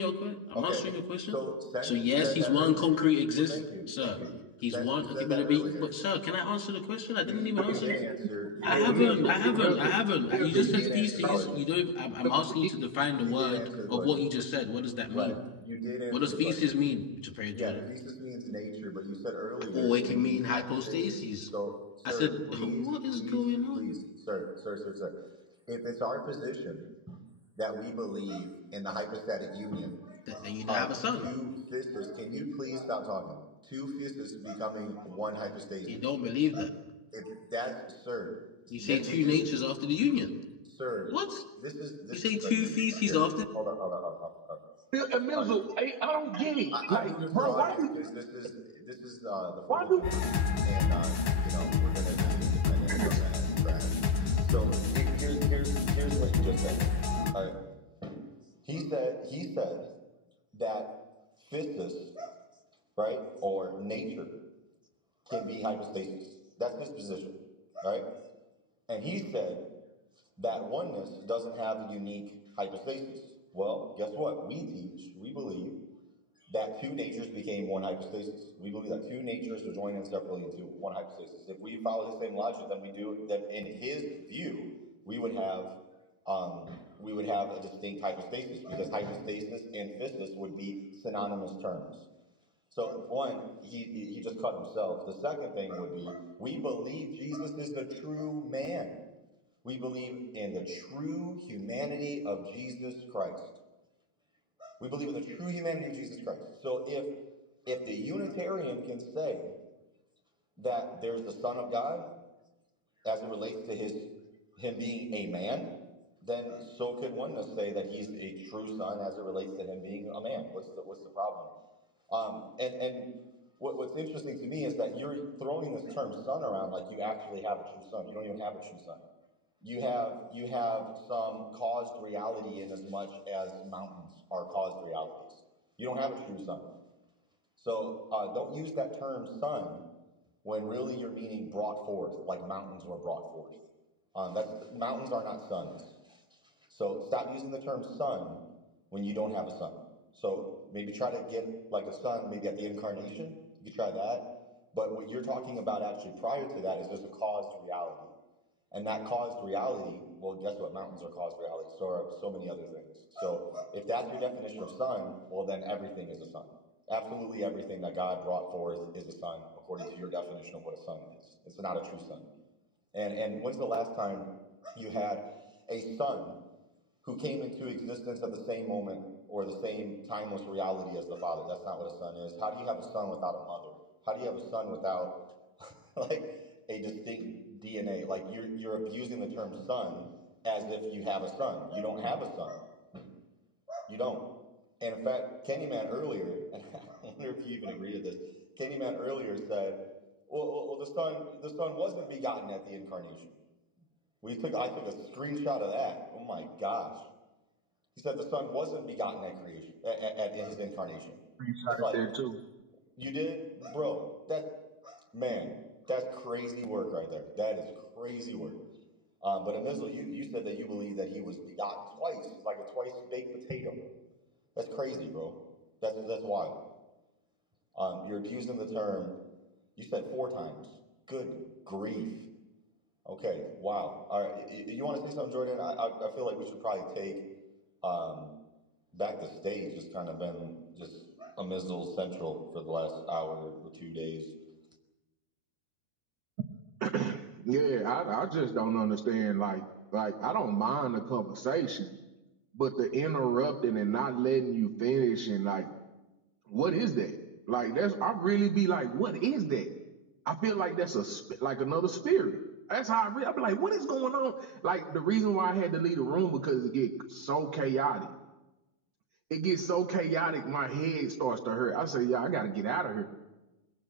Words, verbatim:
your question. I'm okay. answering your question. So, so yes, he's one concrete existence, sir. He's that, one. Okay, but, be, but sir, can I answer the question? I didn't even answer it. I haven't. I haven't. I haven't. You just said feces. You don't. I'm, I'm asking you to define the word of what you just said. What does that mean? You did. What does feces mean? To pray, yeah, feces means nature, but you said earlier. Or it can mean hypostasis. So, I said, what is going on? Please, sir, sir, sir, sir. If it's our position that we believe in the hypostatic union, then you have a son. Two fistus. Can you please stop talking? Two fistus becoming one hypostasis. You don't believe that? If that's, sir. You say two natures after the union. Sir. What? This is. This you say two feces after. Hold on, hold on, hold on, hold on. Amizu, I, I don't get it. I, like, I, bro, why do this, this is this is uh, the why do and uh, you know we're gonna do that. So here's here's here's what he just said. All right. He said he said that fistus, right, or nature, can be hypostasis. That's his position, right? And he said that oneness doesn't have a unique hypostasis. Well, guess what? We teach, we believe that two natures became one hypostasis. We believe that two natures are joined separately into one hypostasis. If we follow his same logic, then we do. Then in his view, we would have um, we would have a distinct hypostasis because hypostasis and fistus would be synonymous terms. So one, he he just cut himself. The second thing would be we believe Jesus is the true man. We believe in the true humanity of Jesus Christ. We believe in the true humanity of Jesus Christ. So if if the Unitarian can say that there's the Son of God as it relates to his him being a man, then so could oneness say that he's a true son as it relates to him being a man. What's the what's the problem? Um, and and what, what's interesting to me is that you're throwing this term son around like you actually have a true son. You don't even have a true son. You have you have some caused reality in as much as mountains are caused realities. You don't have a true son. So uh, don't use that term son when really you're meaning brought forth, like mountains were brought forth. Um, that's, mountains are not sons. So stop using the term son when you don't have a son. So maybe try to get like a son maybe at the incarnation. You could try that. But what you're talking about actually prior to that is there's a caused reality. And that caused reality, well, guess what? Mountains are caused reality. So are so many other things. So if that's your definition of son, well, then everything is a son. Absolutely everything that God brought forth is a son, according to your definition of what a son is. It's not a true son. And and when's the last time you had a son who came into existence at the same moment or the same timeless reality as the Father? That's not what a son is. How do you have a son without a mother? How do you have a son without, like, a distinct D N A? Like, you're, you're abusing the term son as if you have a son. You don't have a son. You don't. And in fact, Candyman earlier, and I wonder if you even agree to this, Candyman earlier said, well, well, the son, the son wasn't begotten at the incarnation. We took, I took a screenshot of that. Oh my gosh. He said the son wasn't begotten at creation, at, at, at his incarnation. Screenshot like, there too. You did? Bro, that, man, that's crazy work right there. That is crazy work. Um, but Amizel, you, you said that you believe that he was begotten twice, like a twice baked potato. That's crazy, bro. That's that's wild. Um, you're abusing the term. You said four times. Good grief. Okay. Wow. All right. You want to say something, Jordan? I I feel like we should probably take um, back the stage. It's kind of been just Amizel central for the last hour or two days. Yeah, I, I just don't understand. Like, like I don't mind the conversation, but the interrupting and not letting you finish and like, what is that? Like, that's I really be like, what is that? I feel like that's a like another spirit. That's how I really. I be like, what is going on? Like, the reason why I had to leave the room because it gets so chaotic. It gets so chaotic, my head starts to hurt. I say, yeah, I got to get out of here.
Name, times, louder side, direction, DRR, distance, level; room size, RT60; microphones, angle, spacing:
voice 1, 0.0-1.4 1.8-4.2 4.6-8.0 8.6-13.6 13.9-15.4 16.1-17.8 19.7-21.5 22.1-24.0 30.3-31.3 35.9-36.7 38.7-40.3 41.1-41.4 42.1-43.3, left 8 dB, 80° left, 4 dB, 4.0 m, -30 dB
voice 2, 1.3-3.0 3.4-4.3 4.7-5.9 7.2-8.9 9.3-9.4 10.5-11.4 13.2-14.1 15.1-15.3 15.6-16.8 17.5-21.0 21.5-22.9 23.1-23.5 23.7-24.0 24.3-25.1 25.7-27.2 27.6-30.9 31.2-36.1 36.5-36.6 37.1-38.3 38.7-39.4 40.7-41.1 41.6-42.2 42.4-43.2 43.5-44.6 45.3-45.5 46.7-50.1 50.6-56.8 57.1-57.5 58.0-58.3 58.6-59.9 60.5-60.9 61.4-62.4 63.0-64.3 65.3-67.3 67.7-68.1 68.9-69.6 70.4-72.2 72.5-73.2 73.5-75.7 76.5-78.3 78.6-84.6 85.0-85.7 86.2-91.9 92.7-98.9 99.6-103.3 104.6-107.1 107.7-109.5 110.6-112.1 113.0-114.0 114.6-115.7 116.2-121.5 122.1-123.1 123.6-129.0 129.6-135.1 135.8-136.7 137.6-139.8 140.4-143.5 144.1-145.9 146.7-148.4 148.9-149.8 150.2-150.4 150.7-153.3 153.6-154.2 154.7-158.1 158.7-162.8 163.1-166.5 166.9-171.1 171.4-172.3 172.9-174.2 174.6-175.2 175.7-176.3 177.0-179.0 179.3-183.7 184.0-185.1 185.6-186.2 186.7-190.1 190.4-192.7 192.9-193.1 193.7-194.2 194.8-198.2 198.6-199.8 200.3-203.2 204.2-207.1 208.0-211.1 211.7-212.0 213.0-214.5 214.8-215.5 215.9-218.6 219.2-223.8 224.6-225.3 225.8-226.6 227.7-229.1 229.8-230.7 231.1-232.2 233.0-237.2 237.8-238.3 238.9-244.3, equal, ahead, 3 dB, 4.2 m, -36 dB
voice 3, 7.7-8.0 8.6-9.9 10.3-10.9 11.2-11.4 44.9-47.9 49.7-50.3 52.2-53.2 211.4-212.4 246.8-249.6 249.9-251.9 252.5-255.7 256.5-257.2 257.5-259.7 260.2-262.4 262.7-268.1 269.3-273.1, right 7 dB, 70° right, 5 dB, 1.5 m, -30 dB
sound 1, 50.0-57.3, left 5 dB, 60° left, 4.0 m, -28 dB
25.5 x 21.0 x 7.8 m, 1.0 s
omnidirectional pair, 4.6 m